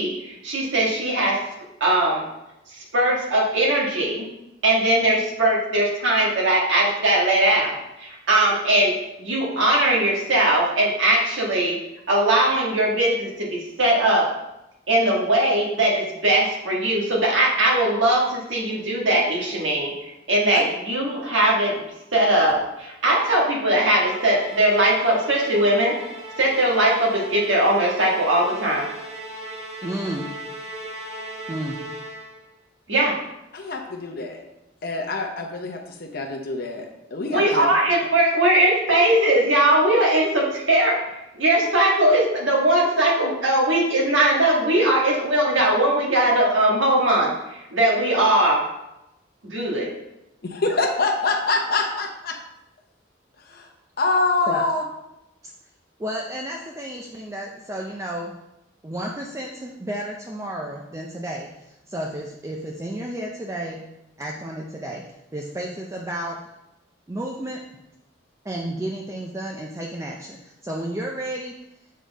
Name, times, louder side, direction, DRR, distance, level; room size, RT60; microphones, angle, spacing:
voice 1, 0.0-1.4 1.8-2.2 2.7-4.3 4.6-11.8 12.1-14.3 14.9-21.7 22.1-26.0 26.4-28.9 32.9-33.2 37.3-41.1 41.3-48.7 49.5-49.9, right 1 dB, 85° right, -2 dB, 1.5 m, -20 dB
Musical instrument, 24.0-32.5, right 1 dB, 30° right, 1.1 m, -37 dB
voice 2, 29.8-30.3 31.5-31.8 54.5-54.7 56.0-58.3 58.8-63.8 64.2-65.0 65.3-66.4 67.1-67.6 68.4-71.5, right 1 dB, 15° right, -1 dB, 0.4 m, -32 dB
voice 3, 33.5-34.4 34.8-37.7 50.4-52.4 53.4-53.7 54.0-54.8, left 3 dB, 55° left, 2 dB, 0.7 m, -25 dB
6.4 x 4.0 x 4.0 m, 0.90 s
head